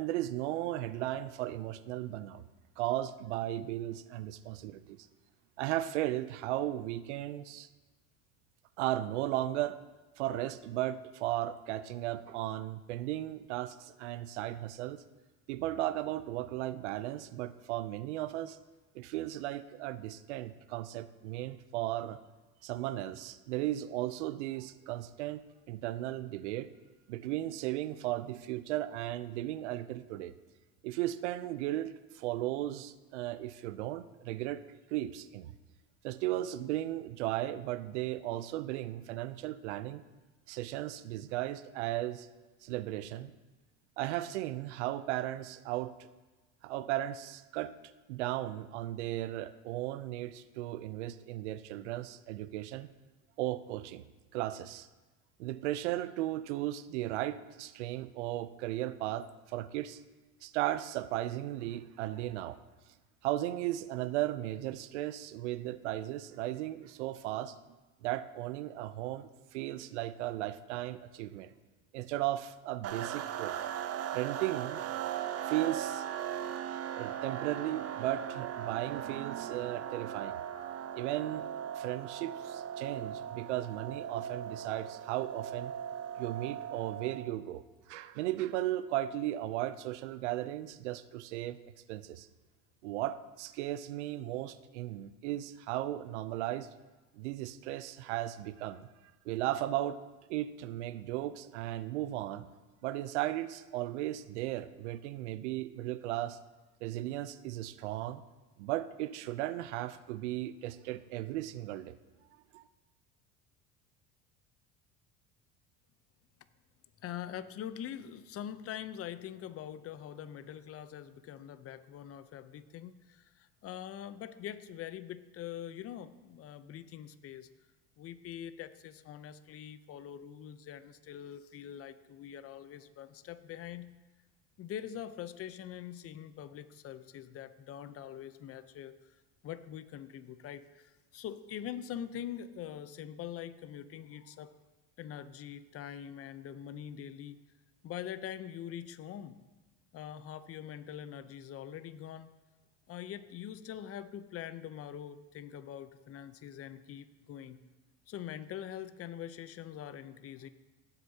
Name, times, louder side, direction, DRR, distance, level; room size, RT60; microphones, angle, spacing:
voice 1, 0.0-2.4 2.8-5.0 5.6-7.7 8.8-9.8 10.2-15.0 15.5-18.6 18.9-22.2 22.6-26.7 27.1-30.3 30.8-34.6 34.9-35.5 36.0-40.0 40.5-42.3 42.6-43.3 44.0-46.1 46.6-47.7 48.1-52.9 53.4-54.0 54.3-54.9 55.4-60.0 60.4-62.6 63.2-67.6 68.0-71.5 71.9-73.5 74.1-74.8 75.4-76.1 76.9-80.5 80.9-81.5 81.8-85.7 86.2-87.6 87.9-91.6 91.9-92.3 92.8-96.7 97.1-98.9 99.3-100.0 100.3-102.5 102.8-106.4 106.8-108.2 108.6-111.9 112.5-112.6, right 14 dB, 90° right, 14 dB, 0.6 m, -36 dB
sound 1, 72.8-87.4, right 10 dB, 45° right, 0.8 m, -39 dB
voice 2, 117.0-127.5 128.0-133.9 134.6-138.9 139.4-144.5 145.0-147.4 147.8-149.4 149.9-152.3 152.9-157.6 158.1-160.5, left 10 dB, 45° left, 13 dB, 0.7 m, -44 dB
16.5 x 7.9 x 2.8 m, 1.2 s
supercardioid pair, 90°, 34 cm